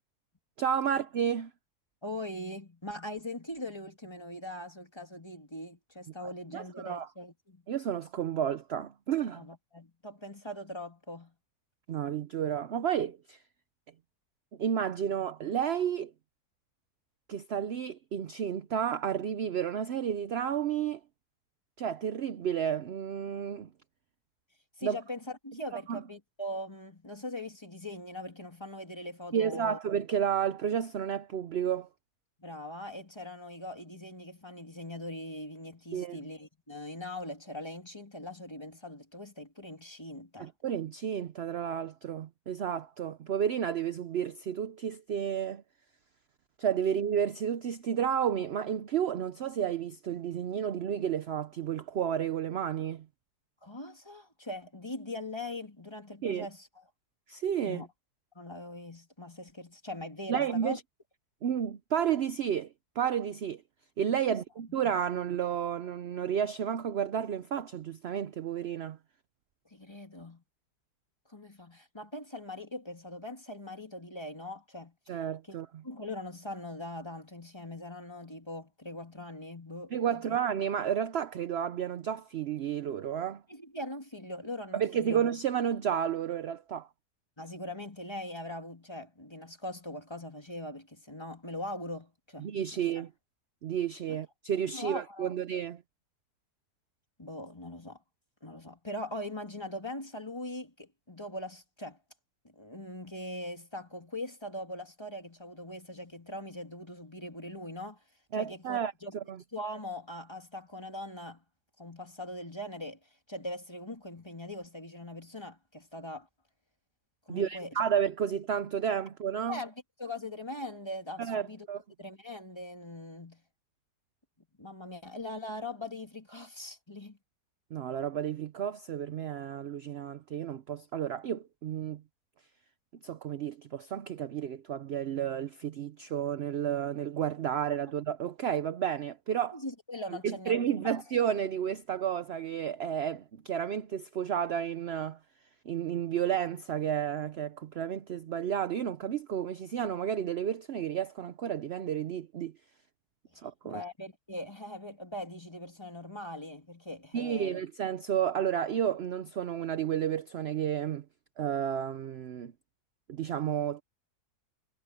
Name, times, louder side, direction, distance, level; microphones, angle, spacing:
voice 1, 0.6-1.5 6.2-7.1 7.7-9.4 11.9-13.4 14.6-16.1 17.3-21.0 21.8-23.7 24.8-25.0 25.9-26.0 29.3-31.9 35.9-36.2 40.4-45.6 46.6-53.1 56.2-56.5 57.3-57.8 60.3-60.8 61.4-63.6 64.0-69.0 75.1-75.7 79.9-83.4 84.7-86.9 92.4-93.1 93.6-95.8 108.3-109.4 117.3-119.6 121.2-121.8 127.7-132.0 133.0-139.6 140.1-145.2 145.7-152.5 153.3-153.8 157.1-161.0 161.4-162.5 163.1-163.8, right 9 dB, 60° right, 0.7 m, -31 dB
voice 2, 2.0-7.6 9.3-11.3 24.8-29.8 32.4-40.5 53.6-56.7 57.7-57.9 58.3-60.8 64.3-64.4 69.7-70.4 71.3-74.9 75.5-75.6 75.8-80.4 83.5-85.2 87.4-93.1 94.1-94.2 94.7-95.3 97.2-98.0 98.4-102.0 102.5-108.0 108.3-109.1 109.5-111.4 111.8-113.0 113.3-116.3 117.3-117.9 119.5-119.7 120.0-121.7 122.0-123.4 124.6-127.2 139.5-141.0 153.6-157.6, left 1 dB, 15° left, 3.0 m, -41 dB
omnidirectional pair, 1.7 m